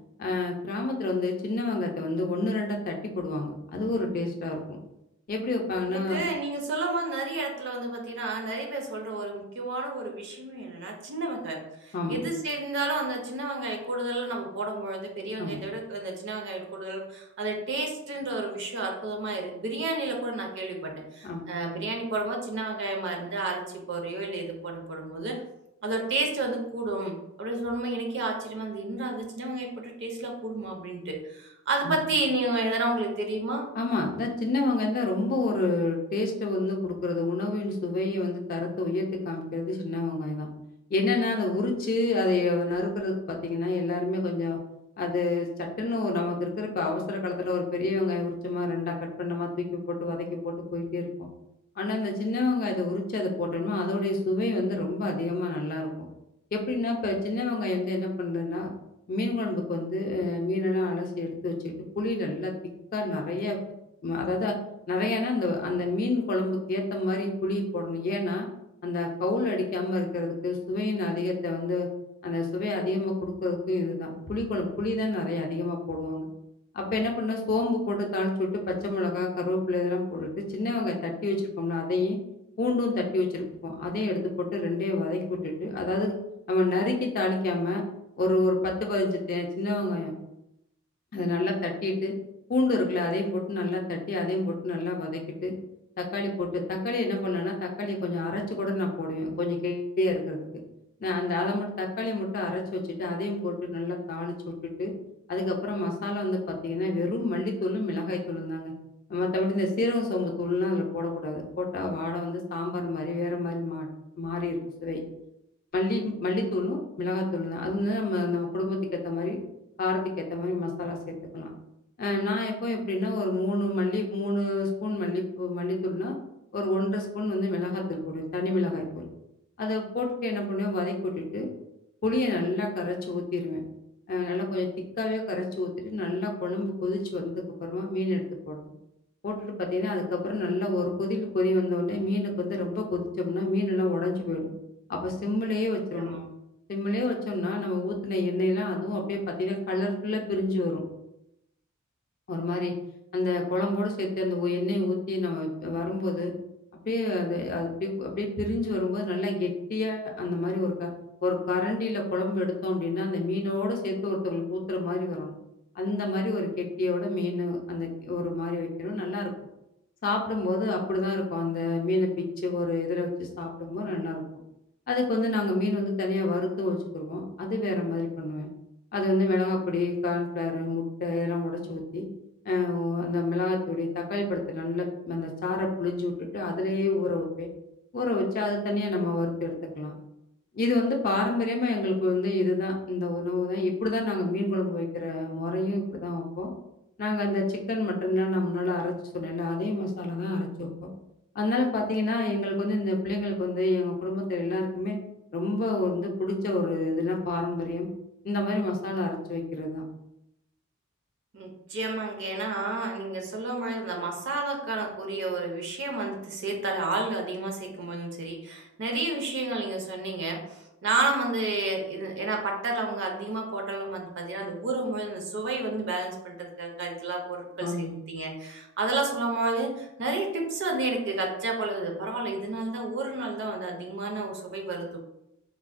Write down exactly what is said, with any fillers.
அ கிராமத்தில வந்து சின்ன வெங்காயத்த வந்து ஒண்ணு ரெண்டா தட்டி போடுவாங்க. அது ஒரு டேஸ்ட்டா இருக்கும். எப்படி வைப்பாங்கன்னா இது நீங்க சொல்லும்போது நெறைய இடத்துல வந்து பார்த்தீங்கன்னா, நெறைய பேர் சொல்ற ஒரு முக்கியமான ஒரு விஷயம் என்னன்னா, சின்ன வெங்காயம். ஆமா, எது சேர்ந்தாலும் அந்த சின்ன வெங்காயம் கூடுதலா நம்ம போடும்பொழுது, பெரிய ஆமா. வெங்காயத்த விட அந்த சின்ன வெங்காயம் கூடுதல் அந்த டேஸ்ட்டுன்ற ஒரு விஷயம் அற்புதமா இருக்கு. பிரியாணில கூட நான் கேள்விப்பட்டேன். ஆமா. அ பிரியாணி போடும்போது சின்ன வெங்காயமா இருந்து அரைச்சி போடுறயோ, இல்ல இது பண்ணி போடும்போது, அதோட டேஸ்ட் வந்து கூடும். அப்படின்னு சொன்னம்போது எனக்கே ஆச்சரியமா இருந்தது. என்னடா அது சின்ன வெங்காயம் போட்டா டேஸ்ட்லாம் கூடுமா? அப்படின்ட்டு. அத பத்தி நீங்க எதனா உங்களுக்கு தெரியுமா? ஆமா. அதான் சின்ன வெங்காயம் தான் ரொம்ப ஒரு டேஸ்ட்ட வந்து குடுக்குறது. உணவின் சுவைய வந்து தரத்த உயர்த்தி காமிக்கிறது சின்ன வெங்காயம் தான். என்னன்னா, அத உரிச்சு அதை நறுக்கிறதுக்கு பார்த்தீங்கன்னா, எல்லாருமே கொஞ்சம் அது சட்டுன்னு ஒரு நமக்கு இருக்கிற இப்ப அவசர காலத்தில ஒரு பெரிய வெங்காயம் உரிச்சோமா, ரெண்டா கட் பண்ணோமா, தூக்கி போட்டு வதக்கி போட்டு போயிட்டே இருப்போம். ஆனா, இந்த சின்ன வெங்காயத்த உரிச்சு அத போட்டோம்னா, அதோடைய சுவை வந்து ரொம்ப அதிகமா நல்லாருக்கும். எப்படின்னா, இப்ப சின்ன வெங்காயம் வந்து என்ன பண்றதுன்னா, மீன் குழம்புக்கு வந்து அ மீனெல்லாம் அலசி எடுத்து வச்சுக்கிட்டு, புளி நல்லா திக்கா நெறைய ம் அதாவது நெறையானா அந்த அந்த மீன் குழம்புக்கு ஏத்த மாரி புளி போடணும். ஏன்னா, அந்த கவுள் அடிக்காம இருக்கிறதுக்கு, சுவையின் அதிகத்த வந்து அந்த சுவைய அதிகமா குடுக்குறதுக்கும் இதுதான். புளி குழம்பு புளி தான் நெறைய அதிகமா போடுவாங்க. அப்ப என்ன பண்ணேன், சோம்பு போட்டு தாளிச்சு விட்டு, பச்சை மிளகா, கருவேப்பிலை இதெல்லாம் போட்டுட்டு, சின்ன வெங்காயம் தட்டி வச்சிருக்கோம்ல, அதையும் பூண்டும் தட்டி வச்சிருப்போம். அதையும் எடுத்து போட்டு ரெண்டையும் வதக்கி விட்டுட்டு, அதாவது நம்ம நறுக்கி தாளிக்காம, ஒரு ஒரு பத்து, பதினைந்து தே சின்ன வெங்காயம் அத நல்லா தட்டிட்டு, பூண்டு இருக்குல்ல, அதையும் போட்டு நல்லா தட்டி, அதையும் போட்டு நல்லா வதக்கிட்டு, தக்காளி போட்டு தக்காளி என்ன பண்ணேன்னா, தக்காளிய கொஞ்சம் அரைச்சு கூட நான் போடுவேன். கொஞ்சம் கெட்டியா இருக்கிறதுக்கு. நான் அந்த அத மட்டும் தக்காளிய மட்டும் அரைச்சு வச்சுட்டு, அதையும் போட்டு நல்லா தாளிச்சு விட்டுட்டு, அதுக்கப்புறம் மசாலா வந்து பார்த்தீங்கன்னா, வெறும் மல்லித்தூளும், மிளகாய் தூளும் தாங்க. மத்தபடி இந்த சீரகம், சோம்பு தூள்லாம் அதில போடக்கூடாது. போட்டா வாடை வந்து சாம்பார் மாரி, வேற மாரி மா மாறி இருக்கும் சுவை. மல்லி மல்லித்தூளும், மிளகாத்தூளும் தான். அது வந்து நம்ம நம்ம குடும்பத்துக்கு ஏத்த மாரி, காரத்துக்கு ஏத்த மாரி மசாலா சேர்த்துக்கலாம். அ நான் எப்பவும் எப்படின்னா, ஒரு மூணு மல்லி மூணு ஸ்பூன் மல்லிப்பூ மல்லித்தூள்னா, ஒரு ஒன்று அரை ஸ்பூன் வந்து மிளகாத்தூள் போடுவேன். தனி மிளகாய் தூள். அத போட்டுட்டு என்ன பண்ணுவேன், வதக்கி விட்டுட்டு, புளிய நல்லா கரைச்சு ஊத்திருவேன். அ நல்லா கொஞ்சம் திக்காவே கரைச்சு ஊத்திட்டு, நல்லா குழம்பு கொதிச்சு வந்ததுக்கப்புறமா மீன் எடுத்து போடணும். போட்டுட்டு பார்த்தீங்கன்னா, அதுக்கப்புறம் நல்லா ஒரு கொதிக்கு கொதி வந்தோனே, மீனுக்கு வந்து ரொம்ப கொதிச்சோம்னா, மீனெல்லாம் உடைஞ்சு போயிடும். அப்ப சிம்முலயே வச்சிரணும். ஆமா. சிம்முலயே வச்சோம்னா, நம்ம ஊத்துன எண்ணெயெல்லாம் அதுவும் அப்படியே பார்த்தீங்கன்னா, கலர்ஃபுல்லா பிரிஞ்சு வரும். ஒரு மாரி அந்த குழம்போட சேர்த்து அந்த ஒ எண்ணெய ஊத்தி நம்ம வரும்போது, அப்படியே அது அது அப்படியே அப்படியே பிரிஞ்சு வரும்போது நல்லா கெட்டியா அந்த மாரி ஒரு க ஒரு கரண்டியில குழம்பு எடுத்தோம் அப்படின்னா, அந்த மீனோட சேர்த்து ஒருத்தவங்களுக்கு ஊத்துற மாரி வரணும். அந்த மாரி ஒரு கெட்டியோட மீனு அந்த ஒரு மாரி வைக்கணும். நல்லாருக்கும். சாப்பிடும்போது அப்படிதான் இருக்கும். அந்த மீன பிச்சு ஒரு இதில வச்சு சாப்பிடும்போது நல்லாருக்கும். அதுக்கு வந்து நாங்க மீன் வந்து தனியா வறுத்தும் வச்சுக்கிருவோம். அது வேற மாரி பண்ணுவேன். அது வந்து மிளகாய் பொடி, கார்ன்ஃப்ளவரு, முட்டை இதெல்லாம் உடைச்சு ஊத்தி, அ அந்த மிளகாத்தூளு, தக்காளி பழத்த நல்லா அந்த சாற புழிஞ்சு விட்டுட்டு, அதிலேயே ஊற வைப்பேன். ஊற வச்சு அத தனியா நம்ம வறுத்து எடுத்துக்கலாம். இது வந்து பாரம்பரியமா எங்களுக்கு வந்து இதுதான். இந்த உணவு தான். இப்படிதான் நாங்க மீன் குழம்பு வைக்கிற முறையும் இப்படிதான் வைப்போம். நாங்க அந்த சிக்கன், மட்டன்லாம் நான் முன்னால அரைச்சு சொன்னேன்ல, அதே மசாலா தான் அரைச்சு வைப்போம். அதனால பார்த்தீங்கன்னா, எங்களுக்கு வந்து இந்த பிள்ளைங்களுக்கு வந்து எங்க குடும்பத்தில எல்லாருக்குமே ரொம்ப வந்து புடிச்ச ஒரு இதுனா பாரம்பரியம். இந்த மாரி மசாலா அரைச்சு வைக்கிறது தான். நிச்சயமாங்க. ஏன்னா, நீங்க சொல்லும்போது இந்த மசாலாக்களுக்குரிய ஒரு விஷயம் வந்துட்டு சேர்த்தாலே ஆள் அதிகமா சேர்க்கும்போதும் சரி, நெறைய விஷயங்கள் நீங்க சொன்னீங்க. நானும் வந்து இது ஏன்னா பட்டை, லவங்கம் அதிகமா போட்டாலும் வந்து பார்த்தீங்கன்னா, அது ஊறும்போது அந்த சுவை வந்து பேலன்ஸ் பண்றதுக்காக இதெல்லாம் பொருட்கள் ஆமா. சேர்த்தீங்க. அதெல்லாம் சொல்லும்போது நெறைய டிப்ஸ் வந்து எனக்கு கச்சா போல இருக்குது. பரவால்ல இதனால தான் ஊறுனால தான் வந்து அதிகமான ஒரு சுவை வருது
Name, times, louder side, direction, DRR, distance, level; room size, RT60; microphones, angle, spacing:
voice 1, 0.2-4.6 5.3-6.3 11.9-12.2 15.4-15.6 21.2-21.5 31.8-32.0 33.7-40.5 40.9-44.6 45.0-51.3 51.8-55.9 56.5-58.7 59.1-62.5 62.9-63.6 64.0-64.6 64.9-68.5 68.8-71.9 72.2-76.3 76.7-82.2 82.6-86.2 86.5-87.8 88.2-90.1 91.1-92.2 92.5-95.5 96.0-100.4 101.0-104.9 105.3-108.7 109.1-113.9 114.2-115.0 115.7-119.4 119.8-121.5 122.0-126.1 126.5-129.0 129.6-131.5 132.0-133.6 134.1-134.7 135.0-138.7 139.2-144.5 144.9-146.2 146.7-150.8 152.3-152.7 153.1-156.3 156.7-160.9 161.2-165.3 165.8-169.3 170.0-174.2 174.9-178.5 178.9-182.1 182.5-187.5 187.9-190.0 190.5-196.5 197.0-200.7 201.4-205.0 205.3-207.9 208.2-209.8 227.6-228.0, left 2 dB, 40° left, 2 dB, 0.4 m, -28 dB
voice 2, 5.9-25.4 25.8-33.7 146.0-146.2 211.3-235.0, right 2 dB, 55° right, 2 dB, 0.5 m, -31 dB
3.2 x 2.1 x 2.4 m, 0.84 s
head